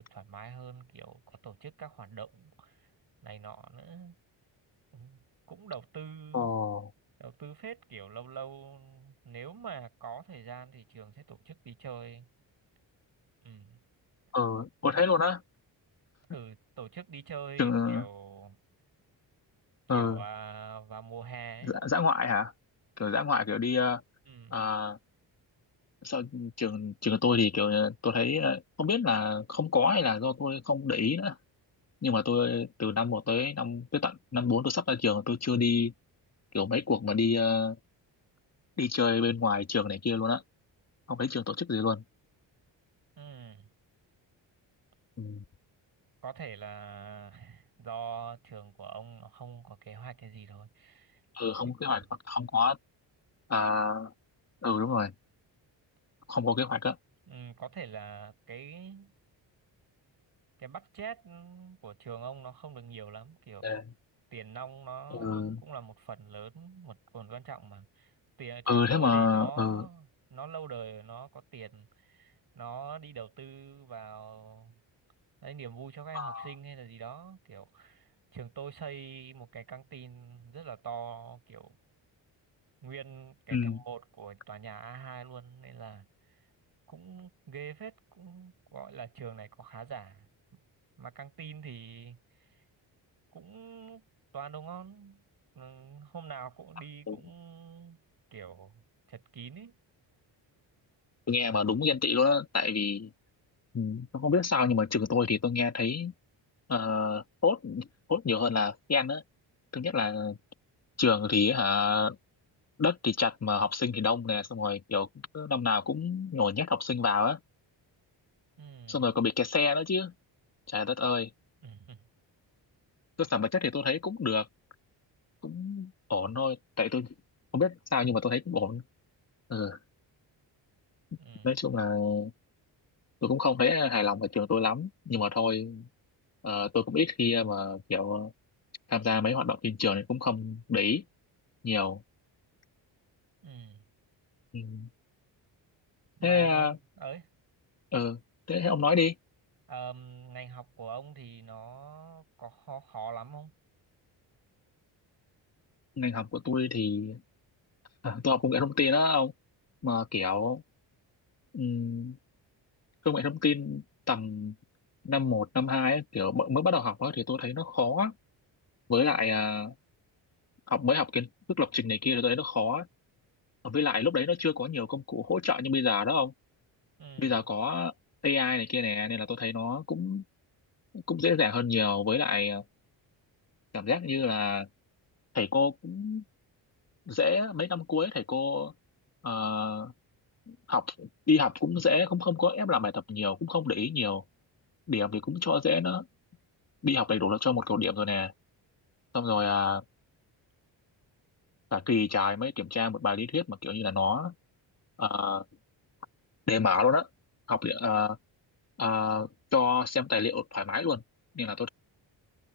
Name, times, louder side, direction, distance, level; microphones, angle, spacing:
voice 1, 0.0-2.9 3.2-4.1 4.9-5.2 5.5-6.5 7.2-12.3 13.4-13.8 14.9-15.0 16.3-18.6 19.9-21.8 24.3-24.7 43.2-43.7 46.2-51.2 51.6-51.7 57.3-59.1 60.6-63.8 64.3-68.1 68.4-74.8 75.4-81.8 82.8-86.1 86.9-90.3 91.0-92.2 93.3-94.0 94.3-95.2 95.5-98.0 98.3-98.8 99.1-99.7 118.6-119.1 121.6-122.0 131.2-131.5 143.4-143.8 146.2-147.3 149.7-153.5 169.1-169.3 177.0-177.4 199.3-199.5, right 7 dB, 55° right, 4.3 m, -44 dB
voice 2, 6.3-6.9 14.3-15.4 17.6-18.0 19.9-20.2 21.6-22.5 23.0-24.0 24.5-25.0 26.0-31.3 32.0-35.9 36.5-37.8 38.8-40.4 41.1-42.0 45.2-45.4 51.3-52.8 53.5-54.1 54.6-55.1 56.3-57.0 63.6-63.8 65.1-65.6 68.7-69.9 76.1-76.5 83.5-83.8 97.1-97.2 101.3-103.1 103.7-106.1 106.7-109.2 109.7-110.4 111.0-112.2 112.8-115.1 115.3-117.4 118.9-120.1 120.7-121.3 123.2-124.5 125.4-127.1 127.5-128.8 129.5-129.8 131.4-132.3 133.2-135.9 136.4-138.3 138.9-141.0 141.6-142.0 144.5-144.9 146.2-146.8 147.9-148.2 148.5-149.1 156.0-157.2 158.0-159.3 159.8-160.6 161.5-162.2 163.0-164.5 165.0-168.1 168.9-169.7 170.7-172.9 173.6-176.3 177.2-177.9 178.2-180.2 180.9-182.6 183.7-184.7 185.3-186.2 187.1-188.7 189.2-189.9 190.5-194.2 194.9-196.0 196.8-198.3 199.1-199.8 201.7-204.3 205.0-205.4 206.5-207.1 207.5-208.2 208.8-211.0 211.3-211.7, left 5 dB, 35° left, 1.6 m, -28 dB
cardioid pair, 85°, 45 cm